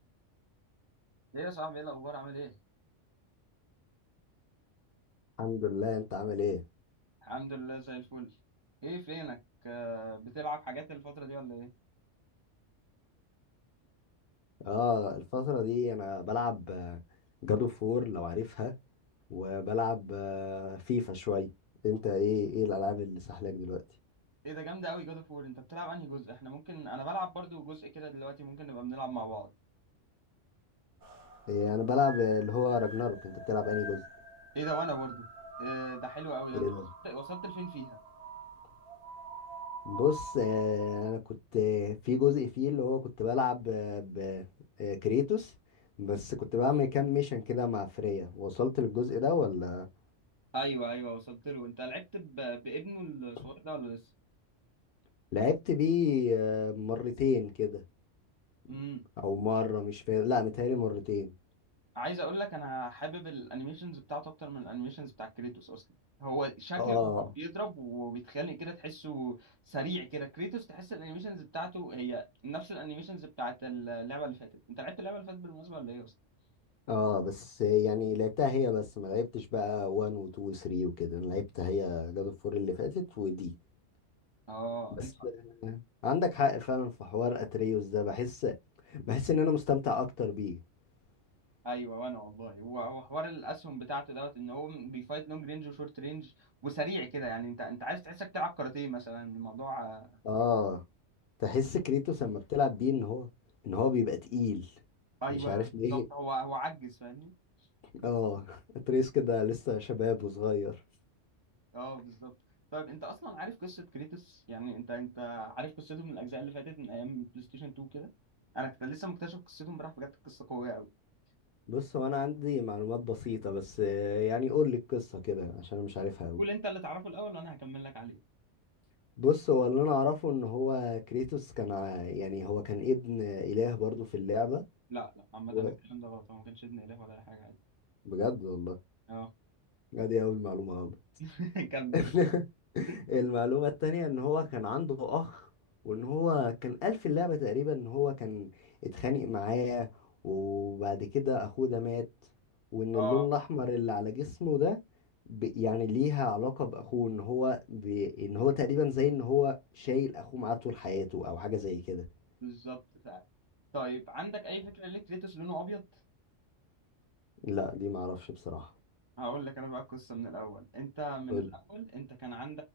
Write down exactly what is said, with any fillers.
ايه يا صاحبي، ايه الاخبار؟ عامل ايه؟ الحمد لله. انت عامل ايه؟ الحمد لله زي الفل. ايه فينك؟ آه، بتلعب حاجات الفتره دي ولا ايه؟ اه، الفترة دي انا بلعب جادو فور لو عارفها، وبلعب آه، فيفا شوية. انت ايه ايه الالعاب اللي سحلاك دلوقتي؟ ايه ده جامده قوي جاد اوف وور. انت بتلعب انهي جزء؟ احنا ممكن انا بلعب برضو جزء كده دلوقتي، ممكن نبقى بنلعب مع بعض. إيه، انا بلعب اللي هو راجناروك. انت بتلعب انهي جزء؟ ايه ده وانا برضو. إيه ده حلو قوي ده. انت ايه ده؟ وصلت وصلت لفين فيها؟ بص، آه، انا كنت آه، في جزء فيه اللي هو كنت بلعب بكريتوس، بس كنت بعمل كام ميشن كده مع فريا. وصلت للجزء ده ولا؟ ايوه ايوه وصلت له. انت لعبت ب... بابنه الصغير ده ولا لسه؟ لعبت بيه آه، مرتين كده، امم او مرة مش فاكر، لا متهيألي مرتين. عايز اقول لك انا حابب الانيميشنز بتاعته اكتر من الانيميشنز بتاع كريتوس اصلا. هو شكله وهو اه، بيضرب وبيتخانق كده تحسه سريع كده. كريتوس تحس الانيميشنز بتاعته هي نفس الانيميشنز بتاعت اللعبه اللي فاتت. انت لعبت اللعبه اللي فاتت بالمناسبه ولا ايه اصلا؟ اه، بس يعني لعبتها هي، بس ما لعبتش بقى واحد و اتنين و تلاتة وكده. انا لعبتها هي جاد اوف وور اللي فاتت ودي. اه بس انت. آه، عندك حق فعلا في حوار اتريوس ده. بحس بحس ان انا مستمتع اكتر بيه. ايوه وانا والله. هو هو حوار الاسهم بتاعته دوت ان هو بيفايت لونج رينج وشورت رينج وسريع كده. يعني انت انت عايز تحسك تلعب كاراتيه مثلا الموضوع. اه، تحس كريتوس لما بتلعب بيه ان هو ان هو بيبقى تقيل. مش ايوه عارف بالظبط. ليه. هو هو عجز فاهمني. اه، اتريوس كده لسه شباب وصغير. اه بالظبط. طيب انت اصلا عارف قصه كريتوس؟ يعني انت انت عارف قصته من الاجزاء اللي فاتت من ايام بلاي ستيشن اتنين كده. انا كنت لسه مكتشف قصته امبارح، بجد قصه قويه قوي. بص، هو انا عندي معلومات بسيطة بس، آه، يعني قول لي القصة كده عشان انا مش عارفها قوي. قول انت اللي تعرفه الاول وانا هكمل لك عليه. بص، هو اللي انا اعرفه ان هو كريتوس كان ع- يعني هو كان ابن اله برضو في اللعبة. لا لا عامه و- الكلام ده غلط، هو ما كانش ابن اله ولا اي حاجه عادي. بجد والله. اه. دي اول معلومة غلط. كمل. المعلومة التانية ان هو كان عنده اخ، وان هو كان قال في اللعبة تقريبا ان هو كان اتخانق معاه، وبعد كده اخوه ده مات. وان اللون اه الاحمر اللي على جسمه ده ب... يعني ليها علاقة باخوه، ان هو ب... ان هو تقريبا زي ان هو شايل اخوه معاه طول حياته او حاجة زي كده. بالظبط فعلا. طيب عندك اي فكره ليه كريتوس لونه ابيض؟ لا، دي معرفش بصراحة. هقول لك انا بقى القصه من الاول. انت من قول. الاول انت كان عندك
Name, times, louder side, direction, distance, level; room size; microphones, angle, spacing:
voice 1, 1.3-2.5 7.2-8.4 8.8-9.4 9.6-11.7 24.4-29.5 34.5-35.2 35.6-36.7 37.0-38.0 50.5-54.0 58.7-59.0 61.9-65.8 66.2-76.1 84.5-85.1 91.6-100.1 105.2-107.3 111.7-112.3 112.7-118.1 118.5-120.9 126.4-128.2 134.9-137.5 139.1-139.3 141.2-142.0 142.9-143.0 152.9-153.3 162.4-162.8 163.0-163.2 163.7-165.8 169.2-172.6, right 2 dB, 35° right, 0.4 m, -39 dB
voice 2, 5.4-6.6 14.7-17.0 17.4-18.7 19.3-21.5 21.8-23.8 31.5-34.0 36.5-36.8 39.9-44.4 44.8-45.5 46.0-49.9 55.3-57.8 58.7-58.8 59.2-61.3 66.8-67.2 76.9-83.5 85.2-85.3 85.6-88.5 88.9-90.6 100.2-100.8 101.4-103.3 103.6-104.7 105.3-106.0 108.0-108.6 108.9-110.7 121.7-126.4 129.2-134.6 135.5-135.7 138.0-138.8 139.9-140.9 141.9-142.4 142.7-145.5 145.8-148.5 148.9-149.9 150.2-152.0 152.7-154.8 155.3-162.0 167.4-168.7 171.3-171.5, left 6 dB, 60° left, 0.7 m, -31 dB
sound 1, 31.0-41.1, right 2 dB, 70° right, 1.1 m, -45 dB
4.6 x 2.0 x 2.2 m
omnidirectional pair, 1.3 m